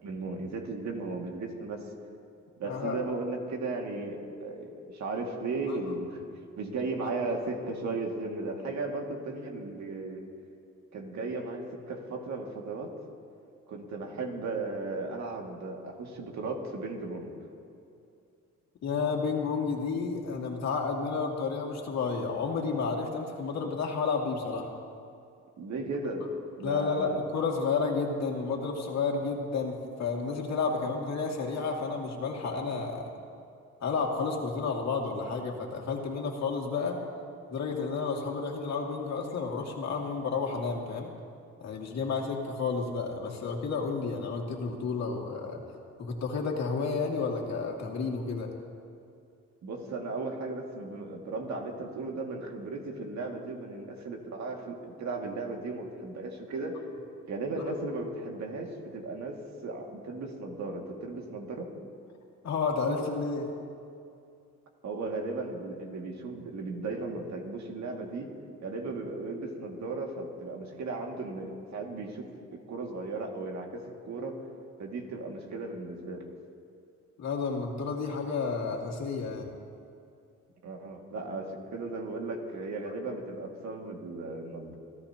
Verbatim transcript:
من مميزات الجيم هو في الجسم بس. بس زي ما بقول لك كده يعني مش عارف ليه مش جاي معايا سكه شويه الجيم ده. الحاجه برضه التانيه اللي كانت جايه معايا سكه في فتره من الفترات، كنت بحب العب اخش بطولات في بينج بونج. يا بينج بونج دي انا متعقد منها بطريقه مش طبيعيه، عمري ما عرفت امسك المضرب بتاعها والعب بيه بصراحه. ليه كده؟ لا لا لا، الكرة صغيرة جدا والمضرب صغير جدا، فالناس بتلعب كمان بطريقة سريعة، فأنا مش بلحق أنا ألعب خالص كورتين على بعض ولا حاجة، فاتقفلت منها خالص بقى. لدرجة إن أنا لو أصحابي رايحين يلعبوا بينج أصلا ما بروحش معاهم، يوم بروح أنام فاهم؟ يعني مش جاي معايا سكة خالص بقى. بس لو كده قول لي أنا عملت إيه في البطولة و... وكنت واخدها كهواية يعني ولا كتمرين وكده؟ بص انا اول حاجه بس برد على اللي انت بتقوله ده، من خبرتي في اللعبه دي ومن الناس اللي بتلعب بتلعب اللعبه دي وما بتحبهاش وكده، غالبا الناس اللي ما بتحبهاش بتبقى ناس بتلبس نظاره. انت بتلبس نظاره؟ اه ده عرفت منين؟ هو غالبا اللي بيشوف اللي بي- دايما ما بتعجبوش اللعبه دي غالبا بيبقى بيلبس نظاره، فبتبقى مشكله عنده ان ساعات بيشوف الكوره صغيره او انعكاس الكوره، فدي بتبقى مشكله بالنسبه له. لا ده النضارة دي حاجة أساسية يعني. اه آه. لا عشان كده زي ما بقول لك هي غالبا بتبقى بسبب ال- النظاره.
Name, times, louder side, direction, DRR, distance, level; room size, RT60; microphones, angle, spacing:
voice 1, 0.0-1.8 2.6-6.3 6.6-10.2 10.9-12.9 13.7-17.3 25.6-26.3 26.6-27.2 49.6-56.8 57.3-61.7 64.8-68.3 68.6-72.3 72.7-74.4 74.8-76.2 80.6-84.8, right 3 dB, 65° right, 1 dB, 2.2 m, -36 dB
voice 2, 2.6-3.0 7.0-7.1 18.8-24.7 26.6-33.1 33.8-37.0 37.5-41.1 41.6-45.6 46.0-48.5 62.4-63.5 77.2-79.5, left 4 dB, 60° left, 0 dB, 2.4 m, -31 dB
27.5 x 13.0 x 2.9 m, 2.5 s
cardioid pair, 90°, 30 cm